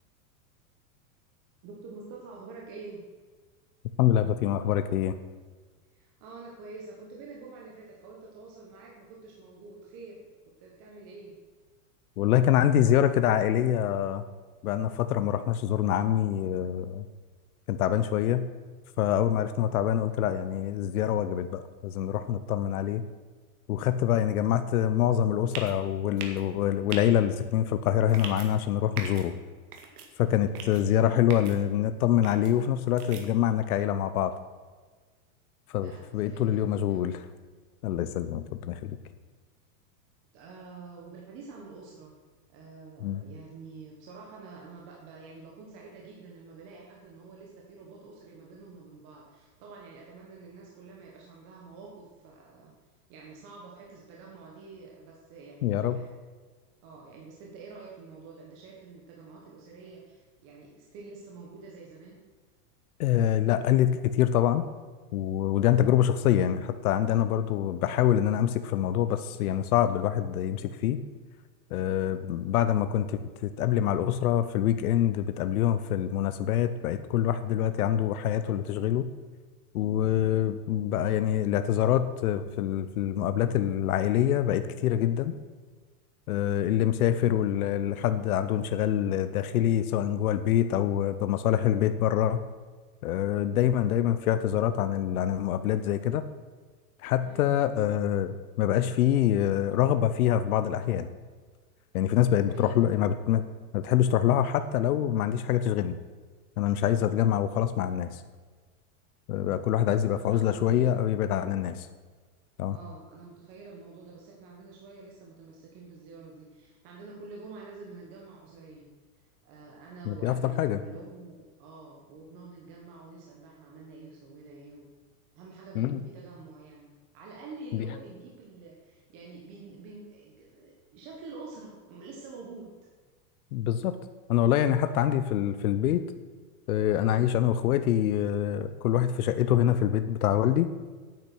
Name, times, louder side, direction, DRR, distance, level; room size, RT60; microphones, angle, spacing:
voice 1, 1.6-3.0 5.9-10.2 10.6-11.3 35.8-37.1 40.3-42.1 42.5-52.7 53.1-56.1 56.8-62.2 97.3-97.5 102.3-102.8 110.1-111.0 112.7-118.9 119.4-124.9 125.3-132.7, right 3 dB, 30° right, -2 dB, 1.5 m, -47 dB
voice 2, 4.0-5.1 12.2-14.2 14.6-17.1 17.7-18.4 19.0-23.0 23.7-29.3 30.2-34.3 35.7-37.2 37.8-39.0 43.0-43.2 55.6-56.0 63.0-64.6 65.1-71.0 71.7-79.1 79.7-85.3 86.3-92.4 93.0-96.2 97.0-101.1 101.9-103.4 103.7-106.0 106.6-108.2 109.3-111.9 112.6-112.8 120.1-120.8 125.7-126.0 127.7-127.8 133.5-134.0 134.3-136.0 136.7-140.7, left 11 dB, 75° left, 10 dB, 0.9 m, -25 dB
sound 1, 25.5-25.7 26.2-26.4 26.9-27.0 28.1-28.5 29.0-29.2 29.7-30.1 30.5-30.8 31.3-31.5 32.2-32.5 33.0-33.2, right 6 dB, 85° right, 2.2 m, -39 dB
9.1 x 8.9 x 6.1 m, 1.4 s
supercardioid pair, 175°, 44 cm